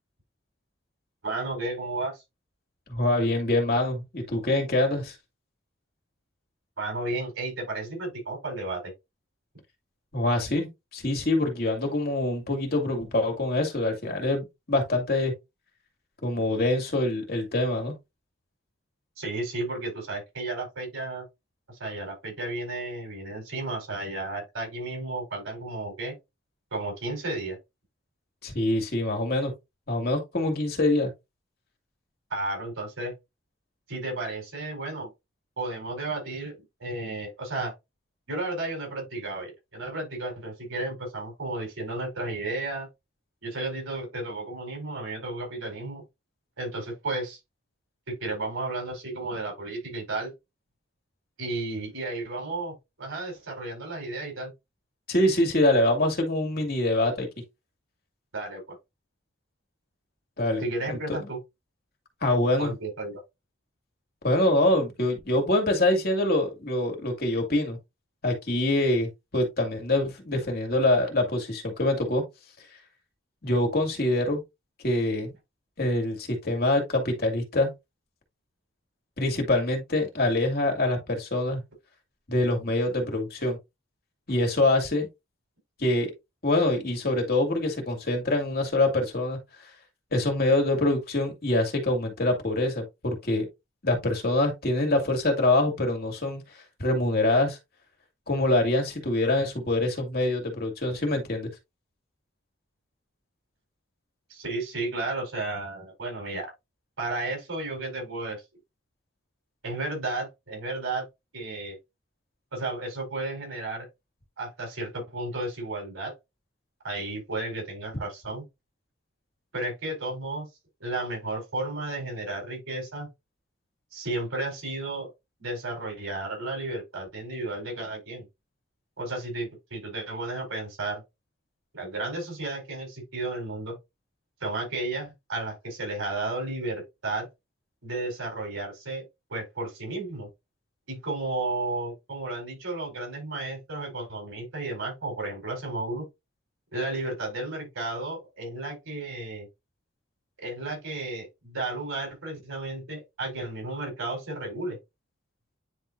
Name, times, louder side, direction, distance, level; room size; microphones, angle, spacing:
voice 1, 1.2-2.2 6.8-8.9 19.2-21.3 21.7-26.1 26.7-27.6 32.3-33.1 33.9-35.1 35.6-37.7 38.3-42.9 43.4-46.0 46.6-47.4 48.1-50.3 51.4-54.5 58.3-58.6 60.6-61.4 62.6-63.2 104.3-106.5 107.0-108.4 109.6-111.1 111.3-111.8 112.5-113.9 114.4-116.1 116.8-118.4 119.5-120.5 120.8-123.1 123.9-125.1 125.4-128.2 129.0-131.0 131.7-133.8 134.4-137.3 137.8-139.0 139.3-140.3 140.9-146.1 146.7-149.5 150.4-154.8, right 2 dB, 85° right, 4.4 m, -33 dB
voice 2, 2.9-5.1 10.1-15.3 16.2-17.9 28.4-29.5 29.9-31.1 55.1-57.3 60.4-60.6 60.9-61.2 62.2-62.7 64.2-67.8 68.2-72.2 73.4-74.4 74.8-75.3 75.8-77.7 79.2-81.6 82.3-83.6 84.3-85.1 85.8-86.1 86.4-89.4 90.1-93.5 93.8-96.4 96.8-97.6 98.3-101.5, left 1 dB, 50° left, 2.2 m, -25 dB
9.6 x 3.8 x 2.6 m
head